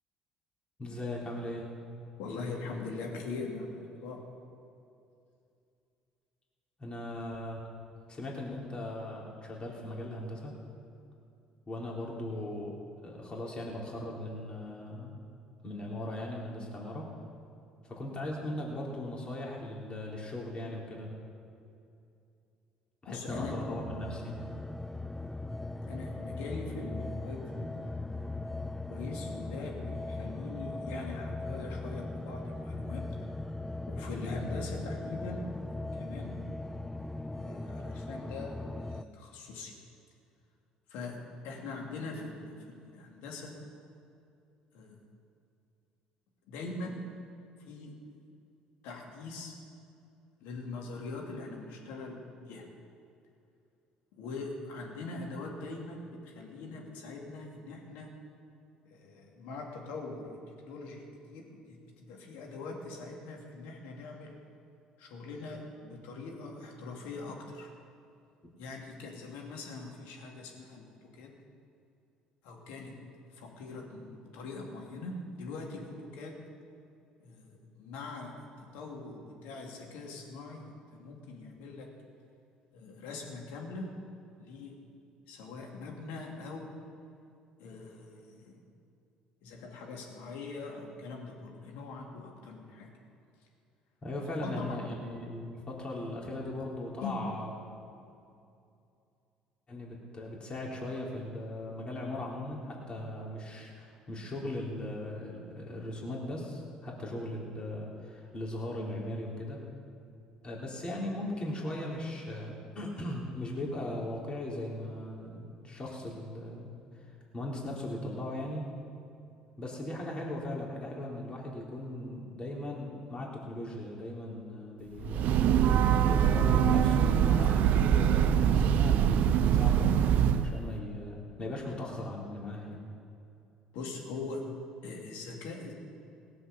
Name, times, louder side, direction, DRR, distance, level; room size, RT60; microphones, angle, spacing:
voice 1, 0.8-1.7 6.8-7.6 8.1-10.5 11.7-15.2 15.6-17.1 17.8-21.1 23.0-24.4 94.0-97.8 99.7-109.6 110.4-117.1 117.3-118.7 119.6-125.4 126.1-129.2 129.5-132.8, left 1 dB, 35° left, -3 dB, 3.6 m, -38 dB
voice 2, 2.2-4.2 23.1-23.5 25.9-27.7 28.9-33.0 33.9-36.4 37.3-39.7 40.9-41.2 41.4-43.5 44.7-45.0 46.5-47.1 47.7-47.9 48.8-49.6 50.4-52.7 54.2-58.1 58.9-60.3 60.6-64.4 65.0-67.7 68.6-71.3 72.4-72.9 73.3-76.3 77.2-81.9 82.7-83.9 84.4-84.7 85.3-86.7 87.6-88.6 89.4-92.9 94.4-94.8 97.0-97.2 133.7-134.4 134.8-135.7, left 3 dB, 80° left, 0 dB, 2.7 m, -42 dB
sound 1, 23.3-39.0, left 2 dB, 5° left, 0.4 m, -39 dB
Breathing / Train, 125.0-130.6, right 9 dB, 65° right, 0.6 m, -24 dB
18.0 x 7.8 x 7.0 m, 2.5 s
supercardioid pair, 70°, 3 cm